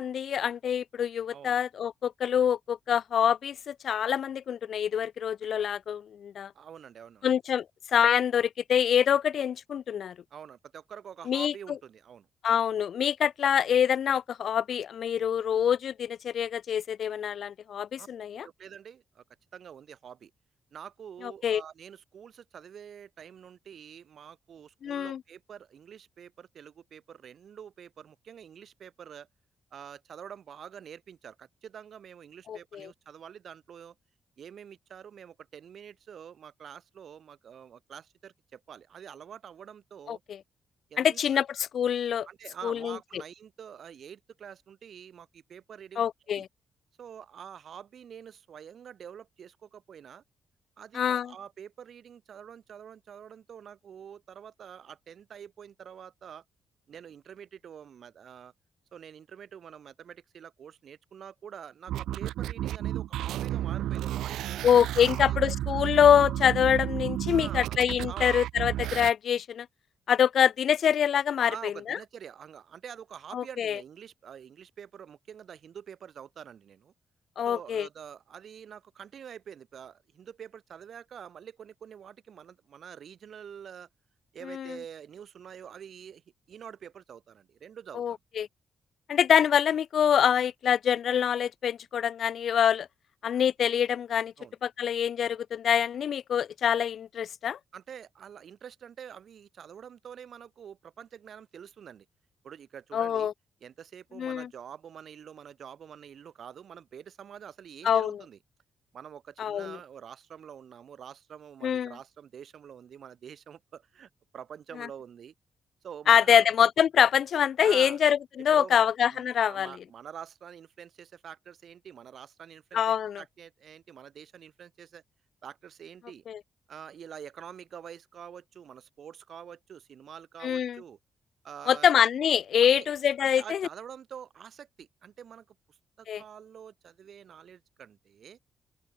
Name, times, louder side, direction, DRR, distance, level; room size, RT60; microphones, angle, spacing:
voice 1, 0.0-6.5 7.2-7.6 7.9-10.1 11.3-11.5 12.4-18.5 21.4-21.6 24.8-25.2 32.5-32.9 40.1-40.4 41.0-42.3 42.6-43.0 46.0-46.5 50.9-51.3 64.6-69.7 70.1-72.0 73.3-73.8 77.4-77.9 84.4-84.8 87.9-88.5 89.1-92.9 93.2-94.3 94.6-97.6 102.9-103.3 104.2-104.5 107.8-108.2 109.4-109.8 111.6-111.9 114.8-114.9 116.1-119.7 122.7-123.2 126.3-126.4 130.4-130.8 131.7-133.7 136.1-136.2, left 8 dB, 65° left, 1.3 m, -25 dB
voice 2, 6.5-7.3 10.3-12.3 18.0-18.1 18.3-19.2 19.5-20.3 20.7-29.3 29.7-33.9 34.4-40.2 40.9-41.4 42.3-46.1 46.4-46.5 47.0-50.2 50.8-56.4 56.9-58.5 58.9-64.6 65.0-65.4 67.2-67.8 68.0-68.4 71.5-76.9 77.4-83.9 84.3-88.2 94.4-94.6 97.7-102.0 102.4-103.3 103.6-108.4 108.9-115.3 115.8-116.4 117.6-118.0 118.5-125.0 125.4-126.2 126.7-131.0 131.4-131.9 132.6-132.9 133.2-138.4, right 8 dB, 65° right, 3.3 m, -46 dB
sound 1, 61.9-69.1, right 13 dB, 85° right, 0.4 m, -32 dB
open air
cardioid pair, 75°, 0 cm